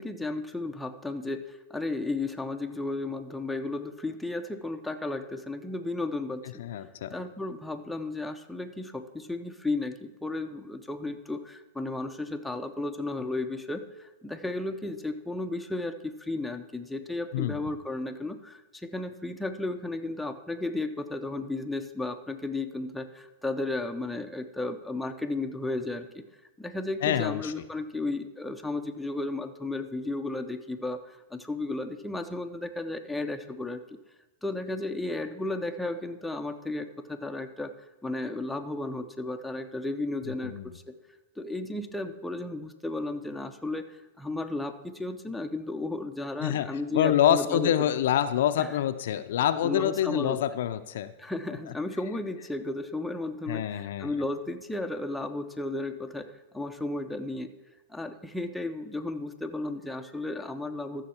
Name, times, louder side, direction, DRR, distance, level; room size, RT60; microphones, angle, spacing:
voice 1, 0.0-6.4 7.1-26.2 26.6-33.8 34.4-37.7 38.0-40.9 41.4-47.9 48.6-48.7 49.6-50.4 51.2-57.5 57.9-61.0, left 2 dB, 5° left, 5 dB, 0.8 m, -34 dB
voice 2, 6.6-7.1 17.3-17.7 27.0-27.5 40.4-40.7 46.4-46.7 46.9-51.1 53.5-54.1, left 10 dB, 70° left, 10 dB, 0.6 m, -26 dB
14.0 x 6.4 x 4.4 m, 1.0 s
hypercardioid pair, 115°, 0 cm